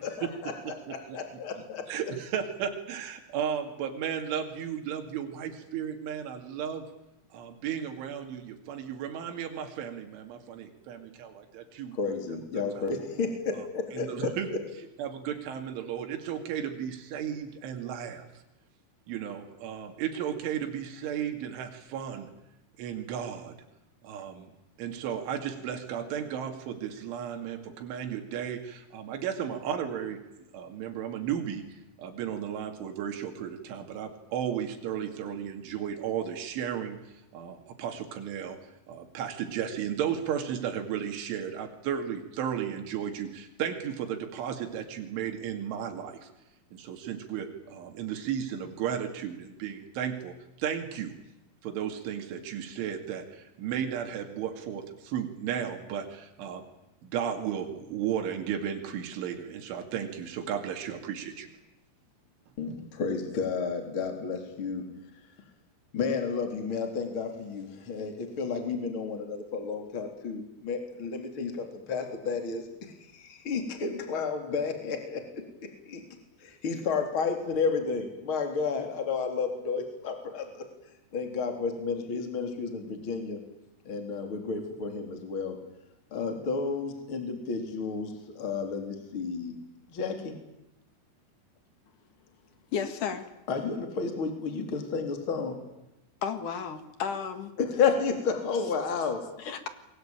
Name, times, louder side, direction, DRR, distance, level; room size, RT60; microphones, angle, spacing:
voice 1, 0.0-1.8 11.9-14.3 62.6-64.8 65.9-75.2 75.9-76.0 76.4-80.6 81.1-83.4 83.9-85.6 86.1-89.6 89.9-90.4 93.5-95.6 97.6-99.2, left 5 dB, 30° left, 5 dB, 4.0 m, -31 dB
voice 2, 0.9-1.2 1.9-6.8 7.3-12.0 12.3-12.4 12.8-12.9 13.6-13.7 13.9-14.5 15.0-18.3 19.1-22.3 22.8-23.6 24.0-24.5 24.8-30.2 30.5-31.7 32.0-37.0 37.3-38.6 38.9-46.3 46.7-51.2 51.6-56.6 57.0-61.5, right 8 dB, 85° right, 4 dB, 5.0 m, -34 dB
voice 3, 92.7-93.3 96.2-97.5 99.4-99.7, left 7 dB, 55° left, 9 dB, 2.7 m, -33 dB
28.5 x 23.0 x 9.0 m, 0.91 s
omnidirectional pair, 5.4 m